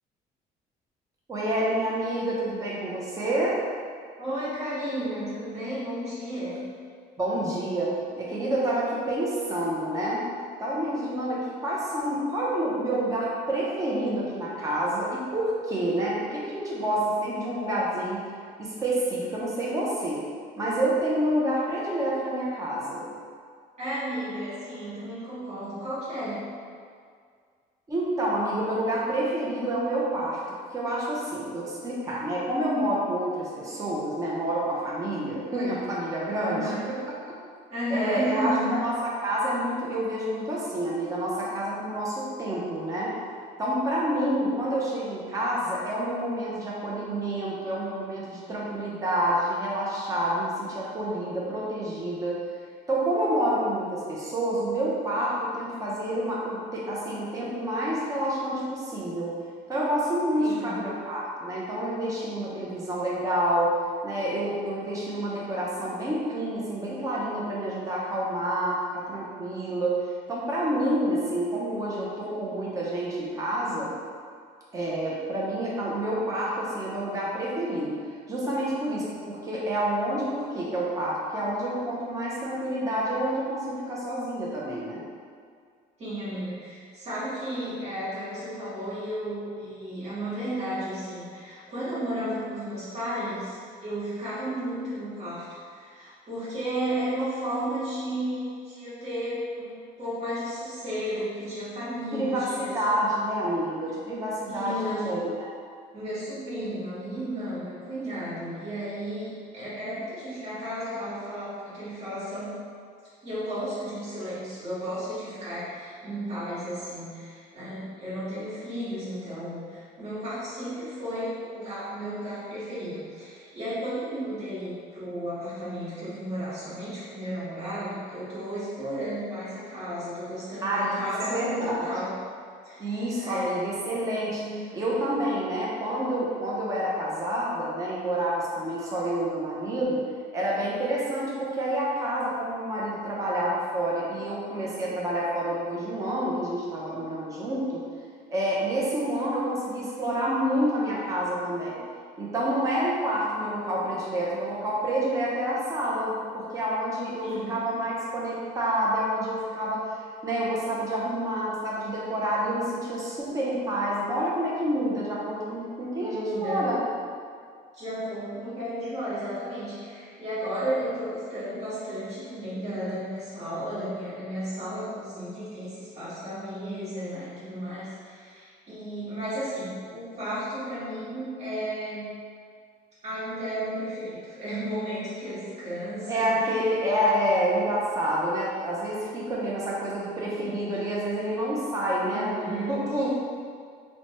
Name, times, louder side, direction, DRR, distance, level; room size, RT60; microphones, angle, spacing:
voice 1, 1.3-3.6 7.2-10.2 10.6-18.2 18.6-20.2 20.6-23.0 27.9-30.4 30.7-37.1 37.9-38.9 39.2-43.1 43.6-52.4 52.9-59.3 59.7-63.7 64.0-70.0 70.3-73.9 74.7-78.0 78.3-85.0 102.1-105.5 130.6-131.9 132.8-134.4 134.7-140.0 140.3-147.8 148.3-151.8 152.2-159.8 160.2-166.8 186.1-193.1, right 1 dB, 20° right, -5 dB, 0.5 m, -28 dB
voice 2, 4.2-6.6 23.8-26.4 36.3-36.9 37.7-38.7 60.4-60.8 86.0-103.0 104.5-105.1 105.9-112.5 113.2-132.2 132.6-133.6 134.4-134.9 157.2-157.6 166.0-166.7 167.7-182.1 183.0-186.3 190.7-190.8 192.0-192.8, equal, 40° right, -11 dB, 1.2 m, -33 dB
2.9 x 2.2 x 2.8 m, 2.1 s
cardioid pair, 110°, 17 cm